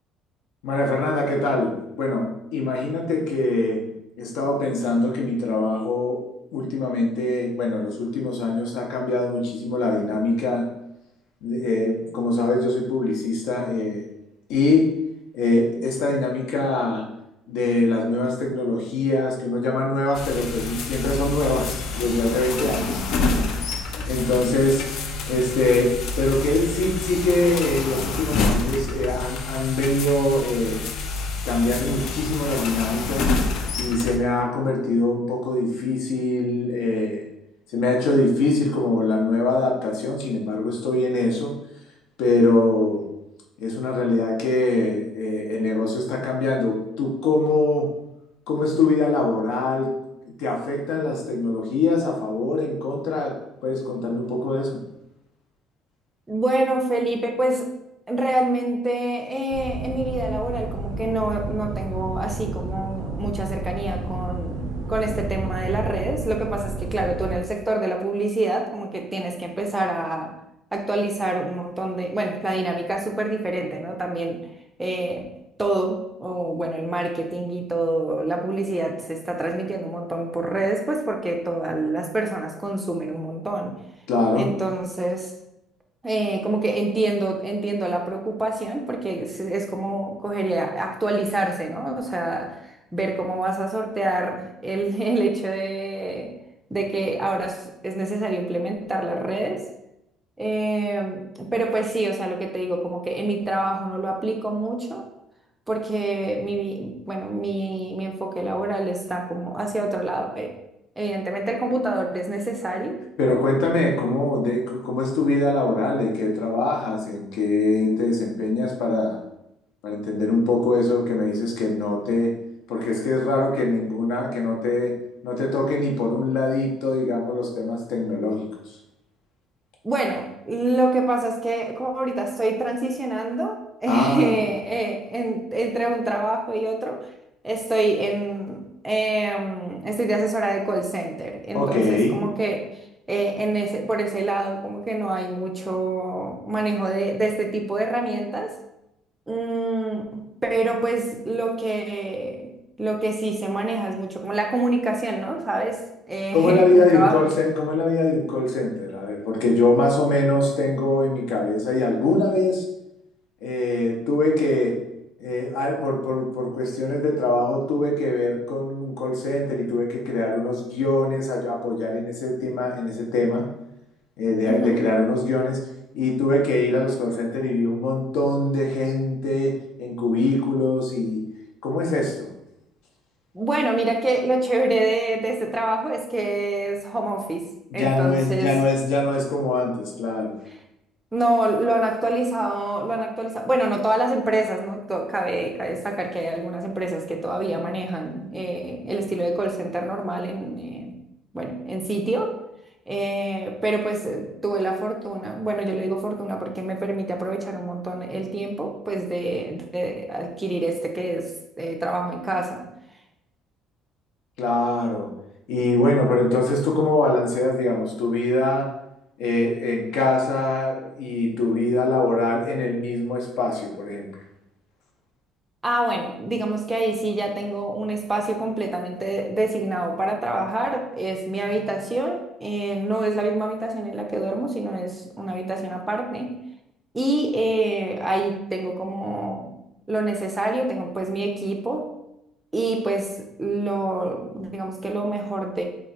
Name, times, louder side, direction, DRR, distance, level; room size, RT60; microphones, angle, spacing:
voice 1, 0.6-3.9 4.2-6.2 6.5-10.7 11.4-14.1 14.5-14.9 15.3-17.0 17.5-24.8 25.3-30.8 31.4-33.3 33.7-37.3 37.7-41.5 42.2-43.0 43.6-47.9 48.5-49.9 50.4-53.4 53.6-54.8 84.1-84.5 113.2-119.2 119.8-122.3 122.7-124.9 125.2-128.8 133.9-134.4 141.5-142.2 156.3-162.6 163.4-164.8 165.2-173.5 174.2-175.6 175.9-181.2 181.6-182.3 187.7-190.3 214.4-215.1 215.5-218.7 219.2-224.1, left 2 dB, 85° left, 1 dB, 0.7 m, -23 dB
sound 1, 20.2-34.2, left 3 dB, 60° left, 0.3 m, -28 dB
voice 2, 22.6-23.0 56.3-57.7 58.1-70.3 70.7-74.4 74.8-75.2 75.6-83.7 84.3-85.3 86.0-96.3 96.7-99.6 100.4-105.1 105.7-110.6 111.0-113.0 129.8-137.1 137.4-142.7 143.1-148.5 149.3-157.3 174.4-174.8 183.3-187.4 187.7-188.5 191.1-201.0 201.3-202.3 202.9-211.3 211.6-212.7 225.6-236.4 236.9-239.5 239.9-241.9 242.5-245.6, right 2 dB, 10° right, 2 dB, 0.4 m, -26 dB
sound 2, 59.5-67.4, right 2 dB, 85° right, 0.5 m, -30 dB
2.9 x 2.4 x 4.0 m, 0.85 s
cardioid pair, 165°, 0 cm